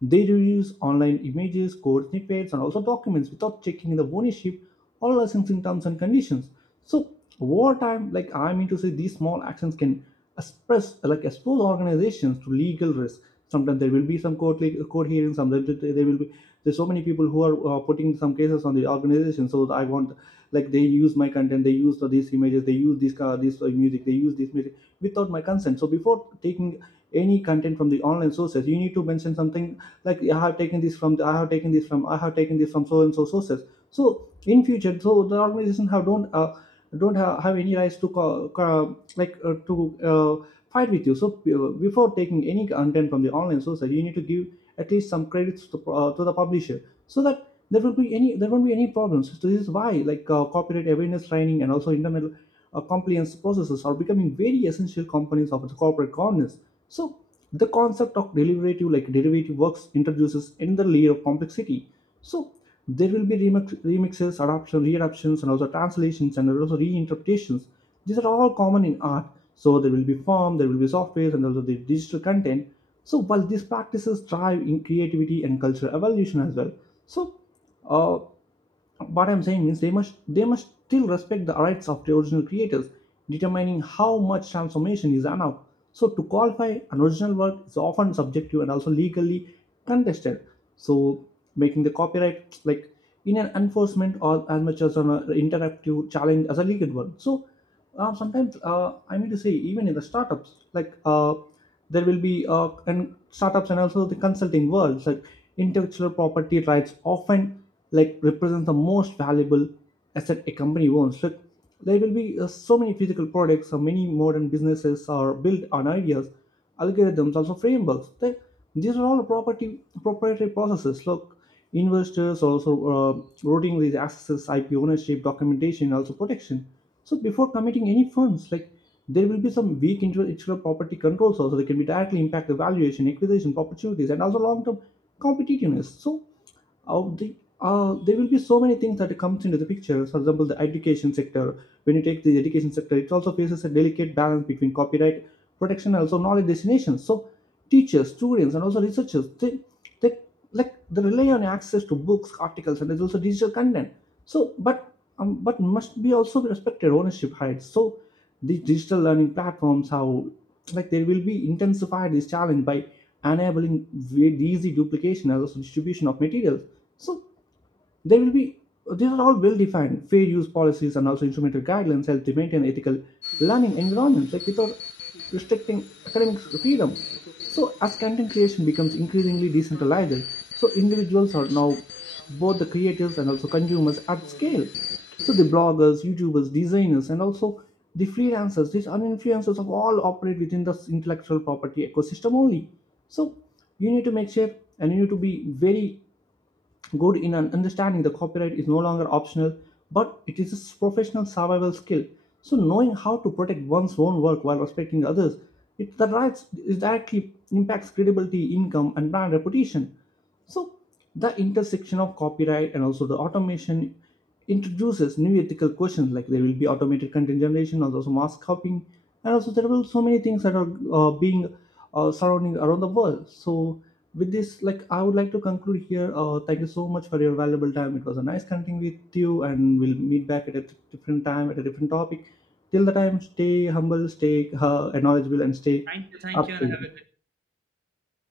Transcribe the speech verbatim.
They reuse online images, code snippets, and also documents without checking the ownership or licensing terms and conditions. So over time, like I mean to say, these small actions can express like expose organizations to legal risk. Sometimes there will be some court court hearings. Sometimes there there will be there's so many people who are uh, putting some cases on the organization. So I want like they use my content, they use these images, they use this car, this uh, music, they use this music without my consent. So before taking any content from the online sources, you need to mention something like I have taken this from the, I have taken this from I have taken this from so and so sources. So in future, so the organization have don't uh, don't have, have any rights to co- co- like uh, to uh, fight with you. So uh, before taking any content from the online sources, you need to give at least some credits to, uh, to the publisher so that there will be any there won't be any problems. So this is why like uh, copyright awareness training and also internal uh, compliance processes are becoming very essential components of the corporate governance. So the concept of derivative like derivative works introduces another layer of complexity. So there will be remix, remixes, adaptations, readaptations, and also translations and also reinterpretations. These are all common in art. So there will be form, there will be software, and also the digital content. So while these practices thrive in creativity and cultural evolution as well. So uh, what I'm saying means they must they must still respect the rights of the original creators, determining how much transformation is enough. So to qualify an original work is often subjective and also legally contested. So making the copyright like in an enforcement or as much as an uh, interactive challenge as a legal one. So uh, sometimes uh, I mean to say even in the startups like uh, there will be uh, and startups and also the consulting world like intellectual property rights often like represent the most valuable asset a company owns. So there will be uh, so many physical products, uh, many modern businesses are built on ideas, algorithms, also frameworks. They, these are all property proprietary processes. Look, investors also uh, routinely access I P ownership, documentation, also protection. So before committing any funds, like there will be some weak intellectual property controls also. They can be directly impact the valuation, acquisition opportunities, and also long-term competitiveness. So uh, the, uh, there will be so many things that comes into the picture. For example, the education sector. When you take the education sector, it also faces a delicate balance between copyright protection and also knowledge destinations. So teachers, students, and also researchers, they, they like they rely on access to books, articles, and there's also digital content. So, but um, but must be also respected ownership rights. So these digital learning platforms how like they will be intensified this challenge by enabling very easy duplication and also distribution of materials. So there will be these are all well defined fair use policies and also instrumental guidelines help to maintain ethical learning environments like without restricting academic freedom. So as content creation becomes increasingly decentralized, so individuals are now both the creators and also consumers at scale. So the bloggers, YouTubers, designers, and also the freelancers, these are influencers of all operate within the intellectual property ecosystem only. So you need to make sure and you need to be very good in an understanding the copyright is no longer optional, but it is a professional survival skill. So knowing how to protect one's own work while respecting others, it, the rights is directly impacts credibility, income, and brand reputation. So the intersection of copyright and also the automation introduces new ethical questions like there will be automated content generation, also mass copying, and also there will so many things that are uh, being uh, surrounding around the world. So with this, like I would like to conclude here. Uh, thank you so much for your valuable time. It was a nice connecting with you, and we'll meet back at a different time at a different topic. Till the time, stay humble, stay uh, knowledgeable, and stay Thank you, thank you, up and to have you. a good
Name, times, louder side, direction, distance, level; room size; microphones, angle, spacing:
voice 1, 0.0-4.5 5.0-6.5 6.9-7.1 7.4-10.0 10.4-13.2 13.5-24.7 25.0-33.6 33.9-34.2 34.5-44.5 44.8-46.8 47.1-47.4 47.7-52.3 52.7-56.5 56.9-57.1 57.5-61.8 62.2-62.5 62.9-67.6 68.1-69.2 69.6-72.6 73.1-76.7 77.1-77.3 77.8-78.2 79.0-80.6 80.9-82.9 83.3-85.5 85.9-89.4 89.9-90.4 90.8-91.2 91.6-92.4 92.6-92.8 93.3-97.4 97.9-101.4 101.9-107.5 107.9-109.7 110.1-111.4 111.8-116.3 116.8-118.4 118.7-119.8 120.0-121.2 121.7-126.6 127.1-128.6 129.1-134.8 135.2-136.2 136.9-137.3 137.6-141.5 141.9-145.2 145.6-147.2 147.7-149.6 150.0-150.2 150.5-153.9 154.3-154.8 155.2-157.9 158.4-160.3 160.7-162.8 163.2-166.6 167.0-167.2 168.0-168.5 168.9-173.0 173.4-174.8 175.3-175.8 176.1-177.0 177.5-180.2 180.6-181.8 182.3-184.7 185.2-187.6 187.9-192.6 193.1-193.3 193.8-194.5 194.8-195.9 196.9-199.5 199.9-202.1 202.4-205.3 205.8-209.9 210.5-210.7 211.1-213.9 214.5-218.8 219.2-221.5 221.8-223.7 224.1-230.6 231.1-232.1 232.7-235.8 236.3-236.8, left 1 dB, 20° left, 0.6 m, -23 dB
sound 1, 173.2-185.5, left 9 dB, 60° left, 1.7 m, -37 dB
voice 2, 235.9-237.0, right 4 dB, 50° right, 1.5 m, -35 dB
14.0 x 10.5 x 5.9 m
head